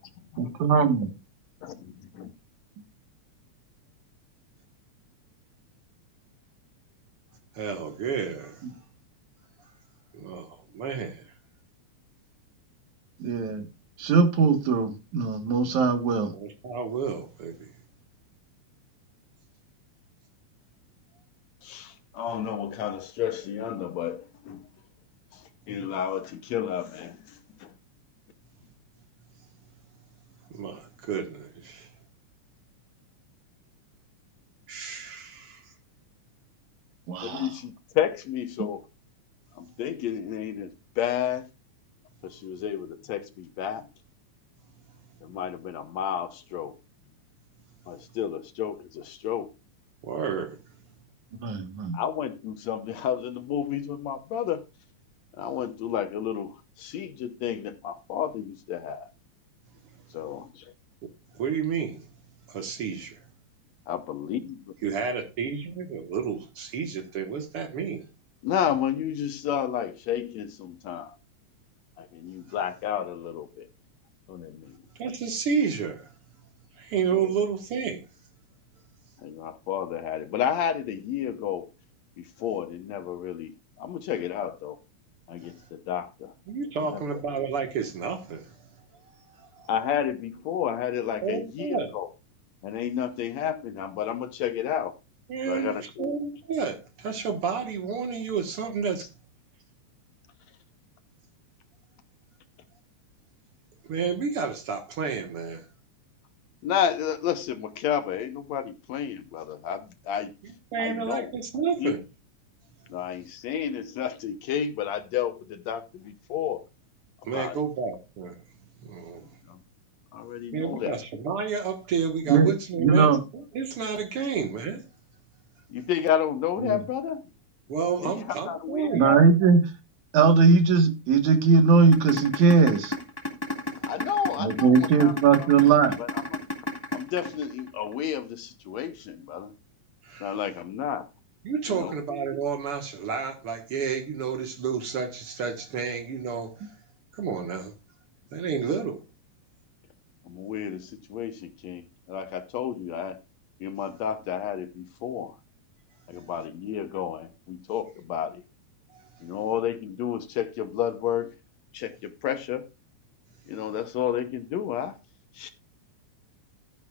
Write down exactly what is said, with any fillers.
Tamam. Hell yeah. Oh man. Yeah. She'll pull through. No, most I will. Most I will, baby. I don't know what kind of stress she under, but he allow it to kill her, man. My goodness. Wow. She texted me, so I'm thinking it ain't as bad, but she was able to text me back. It might have been a mild stroke, but still a stroke is a stroke. Word. I went through something. I was in the movies with my brother, and I went through like a little seizure thing that my father used to have. So, what do you mean, a seizure? I believe you had a seizure, a little seizure thing. What's that mean? Nah, when you just start like shaking sometimes, like and you black out a little bit. What that mean? That's a seizure. Ain't no little thing. And my father had it, but I had it a year ago before. It never really. I'm gonna check it out though. I get to the doctor. You talking about it like it's nothing? I had it before. I had it like oh, a year yeah. ago, and ain't nothing happened. But I'm gonna check it out. Yeah, so I gotta... yeah. That's your body warning you of something that's. Man, we gotta stop playing, man. Nah, listen, Macabre, ain't nobody playing, brother. I, I, playing I it like it's nothing. No, I ain't saying it's nothing, King, but I dealt with the doctor before. Man, go back, man. Oh. I already know man, that. We got Shemaya up there. We got what's you know. It's not a game, man. You think I don't know that, brother? Well, I'm, I'm nah, he just, Elder, he just he just keep knowing you because he cares. I know. I know. He cares about your life. But I'm, I'm definitely aware of the situation, brother. Not like I'm not. You talking you know? about it all nonchalant, like, yeah, you know, this little such and such thing, you know. Come on now. That ain't little. I'm aware of the situation, King. Like I told you, I, me and my doctor, I had it before, like about a year ago, and we talked about it. You know, all they can do is check your blood work, check your pressure. You know, that's all they can do, huh?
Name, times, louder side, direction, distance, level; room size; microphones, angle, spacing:
voice 1, 0.4-1.1 13.2-13.7 14.0-16.3 37.1-37.5 51.4-52.0 122.3-122.5 122.8-123.2 126.6-126.8 128.9-129.6 130.1-132.9 134.4-136.0, right 5 dB, 75° right, 2.8 m, -20 dB
voice 2, 1.6-2.3 21.6-24.7 25.3-27.7 37.2-38.9 39.6-41.5 42.2-43.9 45.2-46.8 47.9-49.5 51.9-54.6 55.4-59.1 60.1-60.7 63.9-64.6 68.4-71.2 72.0-73.7 74.3-74.8 77.1-77.3 79.2-81.7 82.2-84.8 85.3-86.3 86.8-87.0 89.7-92.1 92.6-95.0 95.5-96.1 106.6-110.3 110.8-111.9 112.9-116.6 117.3-117.6 119.5-119.6 120.1-121.0 125.7-127.2 128.0-129.2 133.9-135.1 135.4-136.2 136.9-139.5 140.2-141.1 141.7-141.9 150.3-153.2 153.6-155.4 156.1-158.4 159.2-161.3 161.7-162.7 163.5-165.0 165.3-165.5, left 9 dB, 70° left, 2.0 m, -31 dB
voice 3, 7.5-8.8 10.1-11.3 16.3-17.8 30.5-31.9 34.7-35.7 50.0-50.8 61.0-61.1 61.3-62.1 62.5-63.2 64.8-68.1 75.0-76.1 76.8-78.1 85.5-85.7 86.5-88.7 89.3-89.7 91.2-91.9 95.3-99.1 103.8-105.7 110.4-112.0 117.2-118.4 118.8-119.3 120.5-124.8 127.7-129.2 133.7-133.8 140.0-140.4 141.4-146.8 147.1-147.7 148.3-149.0 156.2-156.3 158.9-159.4, right 6 dB, 55° right, 2.1 m, -31 dB
sound 1, 131.9-137.9, left 2 dB, 10° left, 1.1 m, -30 dB
13.0 x 10.0 x 2.4 m
omnidirectional pair, 3.5 m